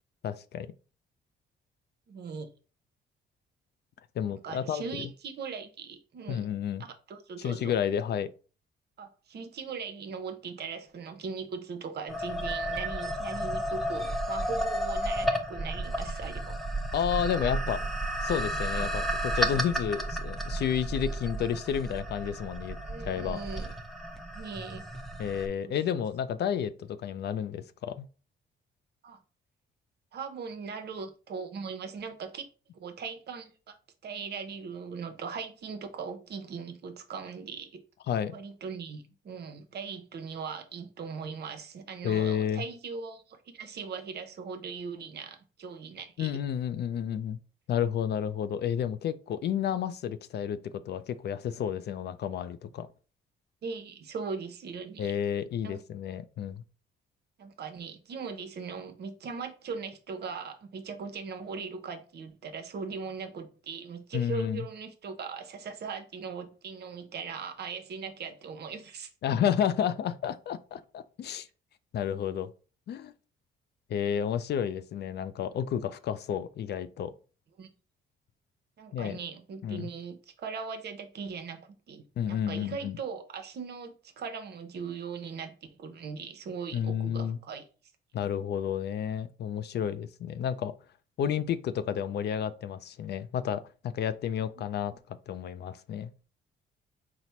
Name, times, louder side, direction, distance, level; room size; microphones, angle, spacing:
voice 1, 0.2-0.7 4.1-4.8 6.3-6.8 7.4-8.3 16.9-17.8 18.2-23.4 25.2-28.1 38.1-38.4 42.0-42.6 46.2-47.4 47.7-52.9 55.0-56.6 64.1-64.7 69.2-71.5 71.9-72.5 72.9-73.1 73.9-77.1 78.9-79.2 79.6-79.9 82.2-83.0 86.7-87.4 88.1-90.7 91.2-94.9 95.3-96.1, left 9 dB, 60° left, 0.4 m, -31 dB
voice 2, 2.1-2.5 4.3-6.5 6.8-7.7 9.0-16.6 18.8-18.9 22.8-23.7 24.3-24.9 25.6-26.0 29.0-29.2 30.1-32.5 32.7-33.8 34.0-37.8 38.3-46.4 53.6-55.1 55.6-55.8 57.4-69.1 77.6-77.7 78.8-87.6 94.6-94.7, right 5 dB, 55° right, 0.7 m, -39 dB
sound 1, 12.1-25.5, right 1 dB, ahead, 0.7 m, -32 dB
4.1 x 2.1 x 4.4 m
cardioid pair, 90°, 20 cm